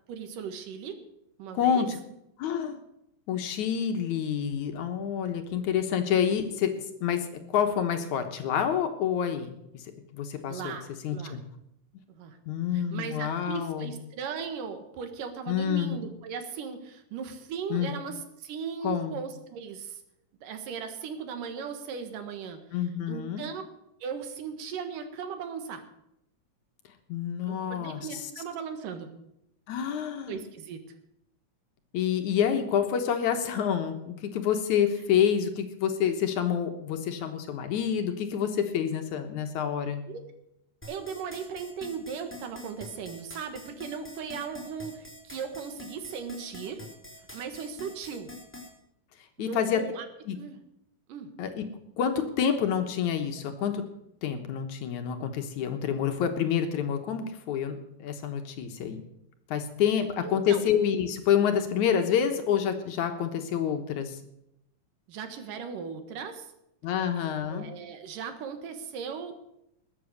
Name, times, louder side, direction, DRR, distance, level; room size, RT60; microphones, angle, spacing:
voice 1, 0.1-1.0 1.4-1.9 10.5-11.4 12.1-12.4 12.7-20.0 20.4-22.6 23.1-23.6 24.0-25.8 27.5-29.1 30.3-30.8 40.1-40.2 40.9-46.8 47.3-48.3 49.4-50.1 50.4-50.6 51.1-51.3 60.2-60.6 65.1-66.5 67.5-69.3, right 6 dB, 75° right, 8 dB, 3.0 m, -37 dB
voice 2, 1.5-2.0 2.4-2.7 3.3-9.6 10.1-10.7 11.0-11.4 12.5-13.9 15.5-16.0 17.7-17.9 18.8-19.2 22.7-23.4 27.1-28.2 29.7-30.4 31.9-40.0 49.4-49.8 50.3-50.4 51.4-51.6 52.0-53.8 54.2-59.0 59.5-64.2 66.8-67.7, left 8 dB, 70° left, 6 dB, 2.4 m, -28 dB
sound 1, 40.8-48.7, left 1 dB, 5° left, 3.4 m, -45 dB
20.0 x 8.1 x 6.5 m, 0.81 s
omnidirectional pair, 3.8 m